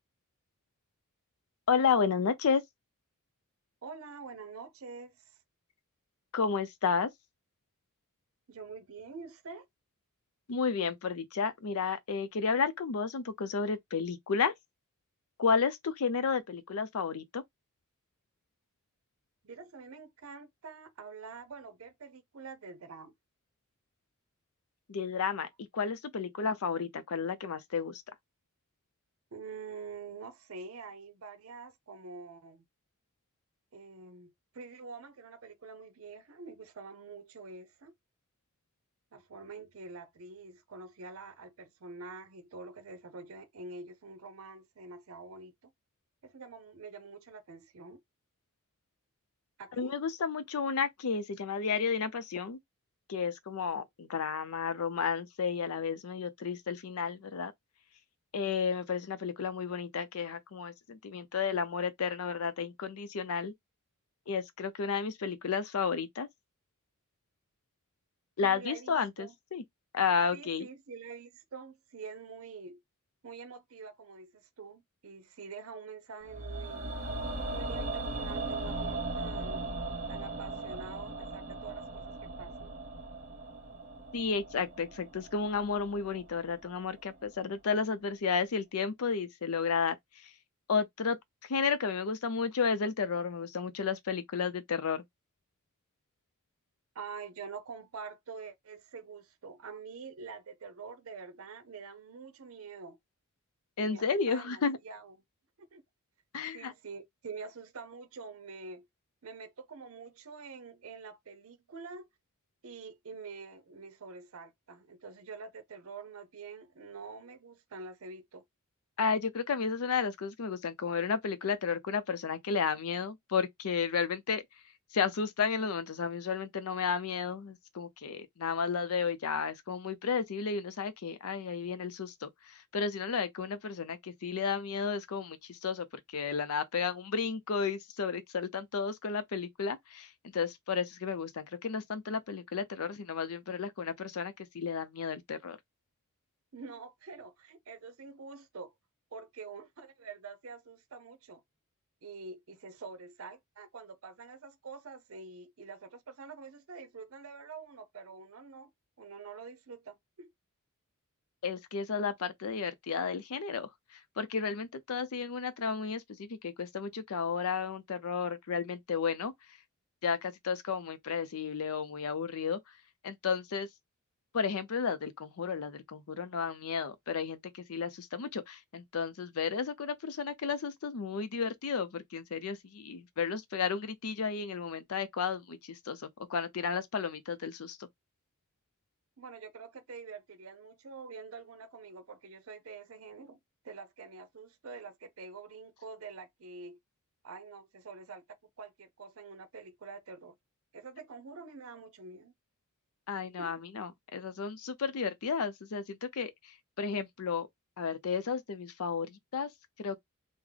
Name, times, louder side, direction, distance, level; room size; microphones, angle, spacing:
voice 1, 1.7-2.6 6.3-7.1 10.5-14.5 15.4-17.4 24.9-28.0 49.8-52.6 53.1-57.5 58.3-63.5 64.3-66.3 68.4-69.6 69.9-70.7 84.1-90.3 90.7-95.0 103.8-104.8 106.3-106.7 119.0-124.4 124.9-135.9 136.1-145.6 161.4-169.3 170.0-172.6 173.0-173.7 174.3-187.9 203.1-207.5 207.8-209.5 209.8-210.0, left 5 dB, 75° left, 0.5 m, -32 dB
voice 2, 3.8-5.2 8.5-9.7 19.4-23.1 29.3-32.6 33.7-37.9 39.1-45.7 46.2-48.0 49.6-49.9 68.4-69.3 70.3-72.8 73.2-77.0 77.5-79.8 80.1-82.8 96.9-103.0 103.8-105.2 105.7-105.8 106.5-108.9 109.2-112.1 112.6-118.4 146.5-148.7 149.1-151.4 152.0-158.7 159.0-160.3 189.2-193.4 193.6-196.8 197.2-198.2 198.6-200.3 200.7-202.3 203.4-203.5, right 4 dB, 65° right, 0.6 m, -46 dB
sound 1, 76.3-86.4 86.7-86.8, right 2 dB, 35° right, 1.0 m, -38 dB
3.6 x 2.0 x 3.3 m
head